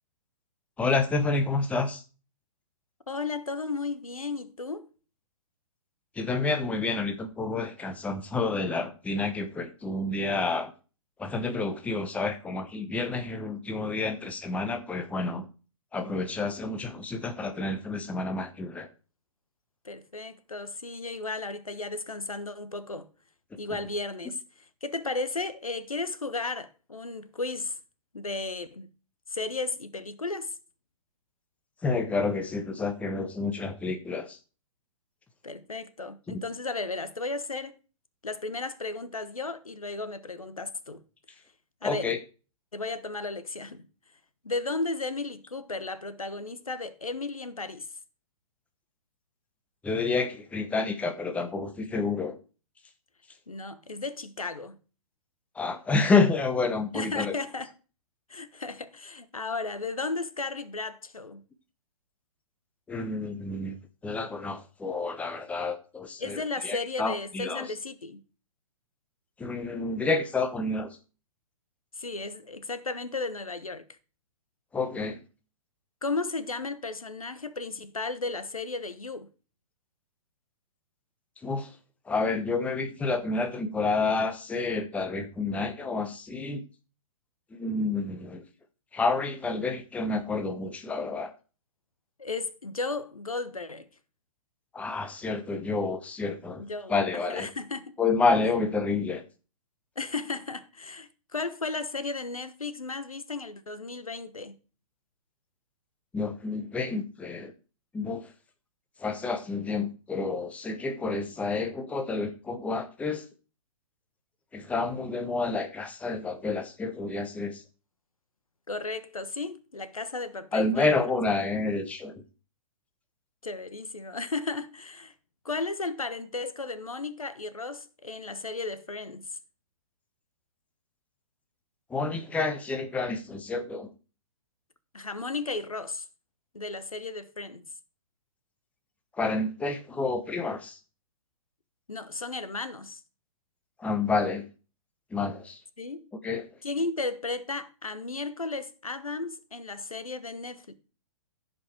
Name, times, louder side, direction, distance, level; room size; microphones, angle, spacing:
voice 1, 0.8-2.0 6.2-10.7 11.2-15.5 15.9-18.9 31.8-34.4 36.3-36.4 41.8-42.2 49.8-52.4 55.5-57.3 62.9-63.8 64.0-67.6 69.4-70.9 74.7-75.2 81.4-81.7 82.1-86.6 87.5-88.4 88.9-91.3 94.7-96.6 96.9-97.5 98.0-99.2 106.1-107.5 107.9-108.2 109.0-113.2 114.5-117.6 120.5-122.2 131.9-133.9 139.2-140.8 143.8-144.5 145.1-145.6 146.2-146.5, left 3 dB, 10° left, 0.9 m, -29 dB
voice 2, 3.1-4.9 19.8-23.1 23.6-27.8 28.1-28.9 29.3-30.5 35.4-37.8 38.2-41.0 41.8-42.2 42.7-43.8 44.4-47.9 53.5-54.8 56.9-57.7 58.3-61.4 66.2-68.2 72.0-73.9 76.0-79.3 92.2-93.9 96.6-98.0 100.0-104.6 118.7-121.1 123.4-125.1 125.4-129.2 134.9-136.1 136.5-137.6 141.9-143.0 145.8-146.0 146.6-150.7, left 3 dB, 80° left, 1.1 m, -34 dB
14.5 x 5.2 x 4.6 m
figure-of-eight pair, 115°, 18 cm